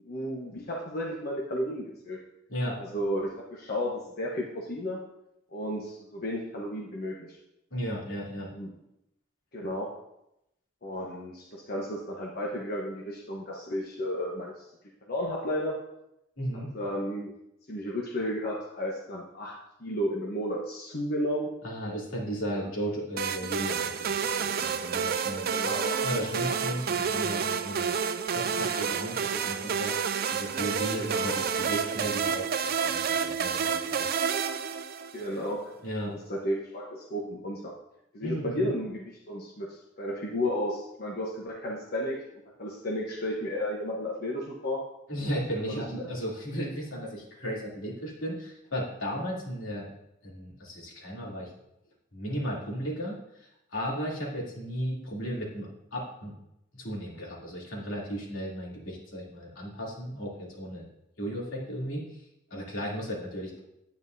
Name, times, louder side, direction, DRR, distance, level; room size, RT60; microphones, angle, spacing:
voice 1, 0.0-2.2 2.8-5.0 5.5-7.4 8.4-8.7 9.5-9.9 10.8-14.7 15.0-15.8 16.7-17.3 17.7-21.5 22.5-22.7 25.5-26.0 30.9-31.4 35.1-35.7 36.1-37.7 38.1-42.2 42.6-44.9 45.5-46.1, equal, 50° left, -2 dB, 1.1 m, -33 dB
voice 2, 2.5-2.8 7.7-8.5 16.4-16.7 21.6-25.7 26.0-27.9 28.3-29.9 30.3-34.1 35.8-36.2 38.2-38.7 45.1-49.9 50.2-51.5 52.1-53.1 53.4-56.3 56.7-60.9 61.2-62.2 62.5-63.6, equal, 85° left, -4 dB, 2.9 m, -35 dB
sound 1, 23.2-35.4, right 6 dB, 50° right, 0.5 m, -29 dB
9.9 x 9.3 x 2.7 m, 0.84 s
head